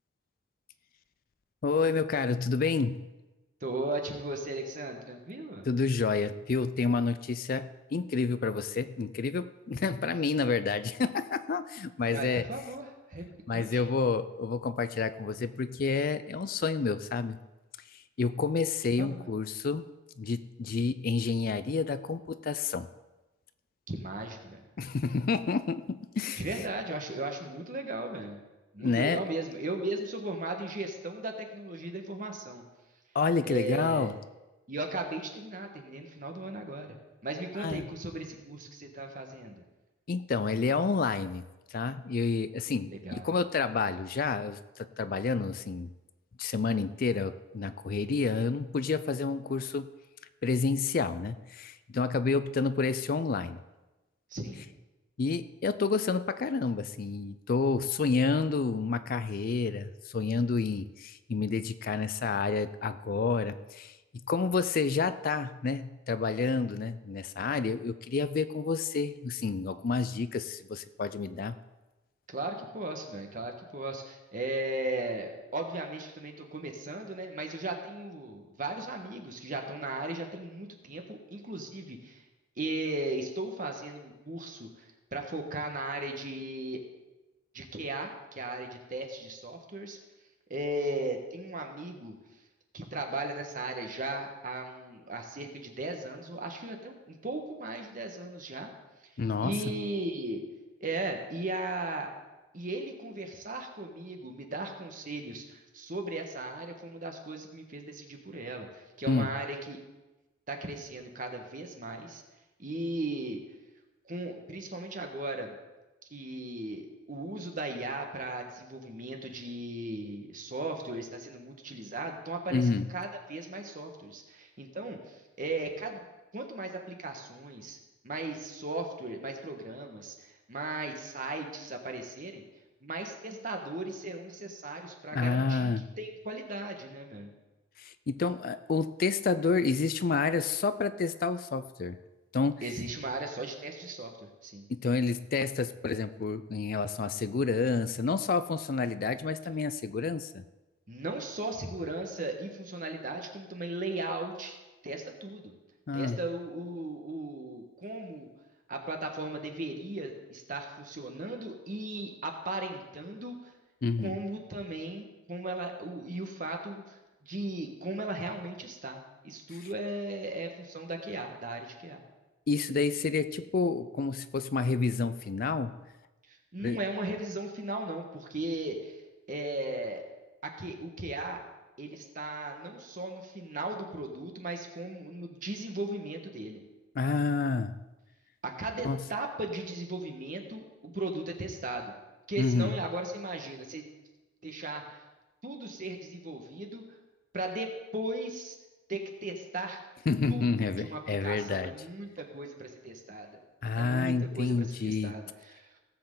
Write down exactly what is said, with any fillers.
Oi, meu caro, tudo bem? Tô ótimo, e você, Alexandre? Tranquilo? Tudo jóia, viu? Tenho uma notícia incrível para você, incrível para mim, na verdade. Mas Uai, por é, favor, re- mas eu conte. vou, eu vou compartilhar com você porque é, é um sonho meu, sabe? Eu Por comecei um favor. curso de, de engenharia da computação. Que mágico, velho. De verdade, eu acho, eu acho muito legal, velho. Muito legal Né? mesmo. Eu mesmo sou formado em gestão da tecnologia e da informação. Olha que legal. É, e eu acabei de terminar, terminei no final do ano agora. Mas me conta aí co- Ah, sobre esse curso que você está fazendo. então, ele é online, tá? E assim, e como Legal. eu trabalho já, eu tô trabalhando assim de semana inteira na correria, eu não podia fazer um curso presencial, né? Então eu acabei optando por esse online. Sim. E eu tô gostando pra caramba, assim, tô sonhando uma carreira, sonhando em, em me dedicar nessa área agora. E como você já tá, né, trabalhando, né, nessa área, eu queria ver com você, assim, algumas dicas, se você pode me dar. Claro que posso, velho. Claro que posso. É, obviamente eu também estou começando, né? Mas eu já tenho vários amigos que já estão na área e já tem muito tempo. Inclusive, eh, estou fazendo um curso para focar na área de, de Q A, que é a área de teste de softwares. É, tem um amigo que trabalha nessa área já há, um- há cerca de dez anos, eu acho que até um um pouco mais de dez anos já. Nossa, E é, e a e ele conversar comigo, me dar conselhos sobre essa área foi uma das coisas que me fez decidir por ela, que é uma hum, área que está crescendo cada vez mais e com principalmente agora que o uso da I A para desenvolvimento de software está sendo muito utilizado, estão aparecendo uhum, cada vez mais softwares. Então, é, cada, quanto mais aplicações, mais software, mais programas, mais sites aparecerem, mais testadores serão necessários para garantir que ah, tem qualidade, né, velho? então ah, o testador, existe uma área só para testar o software. Então, Existe uma área só de teste de software, sim. então eles testam, por exemplo, em relação à segurança, não só a funcionalidade, mas também a segurança. Não só segurança e funcionalidade, como também layout, testa tudo. Testa Ah, o, o, o- como a plataforma deveria estar funcionando e aparentando, uhum. como também como ela o, e o fato de como ela realmente está. Isso tudo é, é função da Q A, da área de Q A. Isso daí seria tipo como se fosse uma revisão final? Não é uma revisão final, não, porque é, a Q- o Q A ele está não só no final do produto, mas como no desenvolvimento dele. Ah, A cada nossa. etapa de desenvolvimento, o produto é testado. Porque senão, Uhum. agora você imagina, você deixar tudo ser desenvolvido para depois ter que testar tudo É, de uma ve- é aplicação. É verdade. muita coisa para ser testada. É Ah, muita coisa para ser entendi. testada.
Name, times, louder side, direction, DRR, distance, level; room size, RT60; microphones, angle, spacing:
voice 1, 1.6-3.0 5.7-12.5 13.5-17.4 18.2-19.9 20.2-22.9 24.8-26.4 28.8-29.2 33.1-34.1 37.6-37.8 40.1-41.4 41.7-45.9 46.4-49.9 50.4-53.6 55.2-63.9 64.3-71.6 99.2-99.6 109.1-109.3 122.5-122.9 135.1-135.9 137.8-142.0 142.3-142.6 144.7-150.4 155.9-156.2 163.8-164.2 169.6-169.7 172.5-175.7 176.6-176.8 187.0-187.8 188.8-189.0 192.4-192.8 200.1-201.7 203.6-205.2, left 4 dB, 45° left, 13 dB, 0.4 m, -29 dB
voice 2, 3.6-5.7 12.1-13.3 13.5-13.8 19.0-19.2 23.9-24.7 26.4-28.4 28.7-32.6 33.4-34.2 34.7-37.0 37.2-39.6 42.9-43.4 54.3-54.6 72.3-82.2 82.6-86.8 87.5-90.0 90.5-92.1 92.7-98.7 99.0-99.1 99.4-100.4 100.8-102.1 102.5-109.8 110.5-112.2 112.6-113.4 114.0-115.5 116.1-126.0 126.3-127.8 128.0-132.4 132.8-135.7 136.0-137.3 142.6-144.7 150.9-154.6 154.8-155.6 155.9-158.3 158.7-163.5 164.0-172.0 176.3-179.0 179.3-180.0 180.4-181.4 181.8-186.6 188.4-191.9 192.3-193.9 194.4-195.0 195.4-196.8 197.3-198.5 198.9-199.8 200.3-203.4 203.8-205.7, right 2 dB, 45° right, 4 dB, 1.4 m, -37 dB
17.5 x 7.7 x 3.9 m, 1.1 s
head